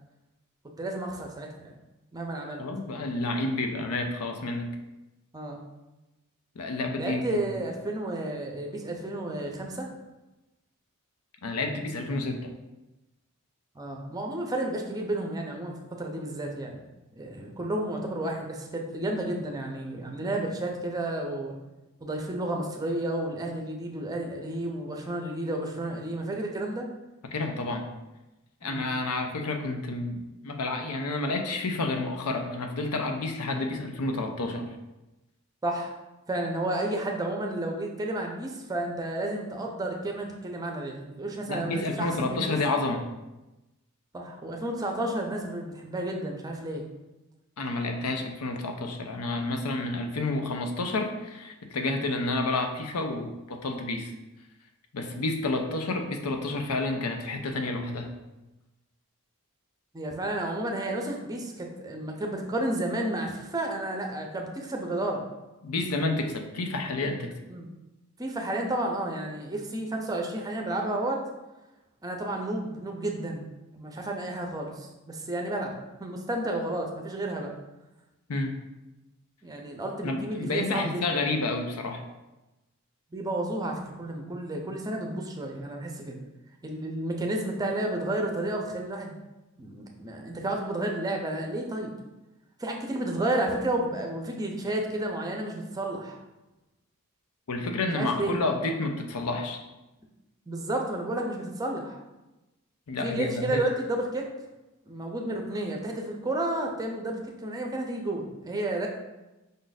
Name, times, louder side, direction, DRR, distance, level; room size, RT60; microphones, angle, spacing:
voice 1, 0.8-1.7 2.1-2.6 5.3-5.6 7.0-9.9 13.7-21.6 22.0-26.9 28.6-28.9 35.6-36.0 36.3-42.6 44.1-46.9 59.9-65.3 67.5-67.7 68.2-71.2 72.0-73.4 73.7-77.5 79.4-81.2 83.1-86.2 86.6-89.2 89.6-91.9 92.6-96.2 97.6-98.4 100.5-102.0 103.0-104.3 104.9-108.9, right 1 dB, 15° right, 1 dB, 0.6 m, -31 dB
voice 2, 2.6-4.8 6.6-7.4 11.4-12.5 27.3-27.9 28.6-34.7 41.5-43.1 47.6-54.1 54.9-58.2 65.6-67.3 78.3-78.6 80.0-82.0 97.5-99.6 102.9-103.6, left 2 dB, 80° left, 5 dB, 0.6 m, -30 dB
5.2 x 2.5 x 4.0 m, 1.0 s
head